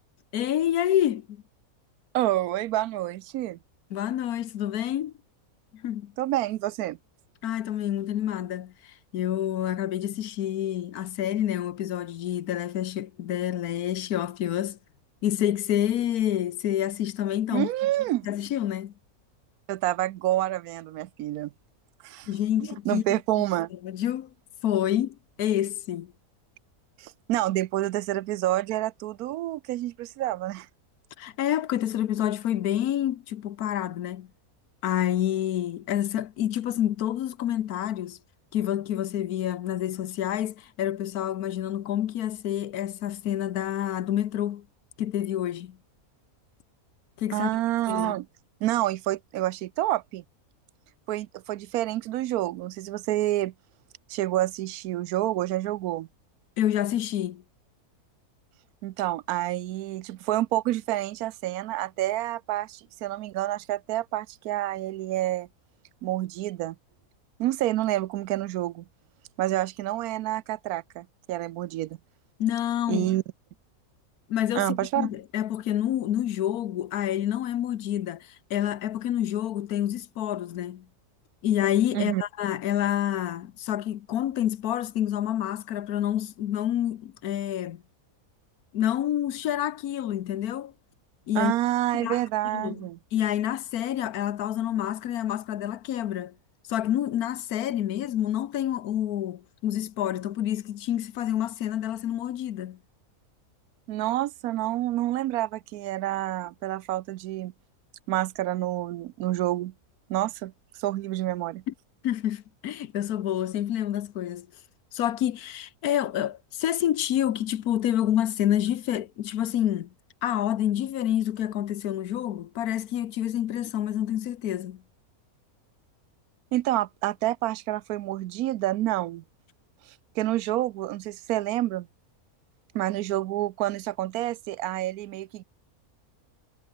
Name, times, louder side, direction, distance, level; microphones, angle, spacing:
voice 1, 0.3-1.4 3.9-5.1 5.7-6.1 7.4-14.8 15.2-17.7 18.3-18.9 22.3-23.0 23.8-24.3 24.6-26.1 31.2-34.3 34.8-38.2 38.5-44.6 45.0-45.8 47.2-47.5 47.9-48.2 56.6-57.4 72.4-73.1 74.3-80.8 81.4-87.8 88.7-90.7 91.3-91.5 91.9-92.2 92.5-92.8 93.1-96.3 96.7-102.8 111.7-111.8 112.0-114.5 114.9-119.9 120.2-124.8, left 11 dB, 85° left, 1.3 m, -28 dB
voice 2, 2.1-3.6 6.2-7.0 17.5-18.3 19.7-21.5 22.0-22.3 22.7-23.7 27.0-30.7 47.3-48.3 48.6-50.2 51.1-53.5 54.1-56.1 58.8-65.5 66.0-66.8 67.4-68.8 69.4-72.0 72.9-73.2 74.5-75.1 81.9-82.2 91.4-93.0 103.9-107.5 108.1-109.7 110.1-110.5 110.8-111.6 126.5-129.2 130.2-131.9 132.7-135.4, right 15 dB, 90° right, 1.1 m, -28 dB
omnidirectional pair, 1.5 m